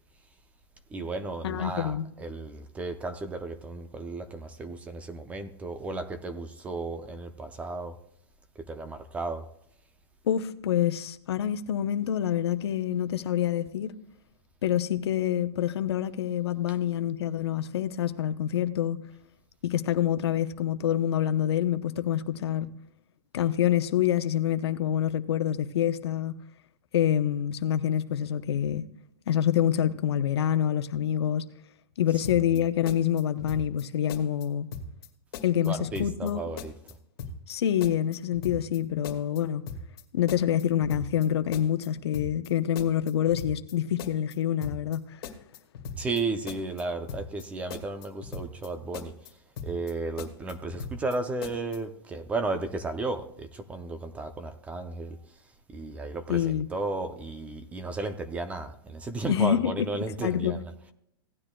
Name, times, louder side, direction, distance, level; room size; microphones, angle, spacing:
voice 1, 0.9-8.0 8.7-9.4 32.1-32.2 32.5-32.7 35.6-36.7 46.0-49.1 49.6-55.2 55.7-60.9, right 3 dB, 10° right, 0.5 m, -34 dB
voice 2, 1.4-2.0 10.3-13.9 14.6-19.0 19.6-22.7 23.3-26.4 26.9-28.8 29.3-31.4 32.0-34.7 35.4-36.4 37.5-39.6 40.1-45.2 56.3-56.7 59.3-59.9 60.2-60.5, left 10 dB, 75° left, 0.8 m, -26 dB
sound 1, 32.2-32.6 32.9-33.8 34.1-34.5 34.7-35.1 35.3-36.3 36.6-36.9 37.2-37.5 37.8-38.8 39.0-39.4 39.7-40.0 40.3-41.3 41.5-41.9 42.1-42.5 42.8-43.7 44.0-44.4 44.6-45.0 45.2-46.2 46.5-46.8 47.1-47.4 47.7-48.7 48.9-49.3 49.6-49.9 50.2-51.2 51.4-51.8, left 4 dB, 60° left, 2.0 m, -39 dB
17.0 x 9.9 x 2.3 m
hypercardioid pair, 160°, 14 cm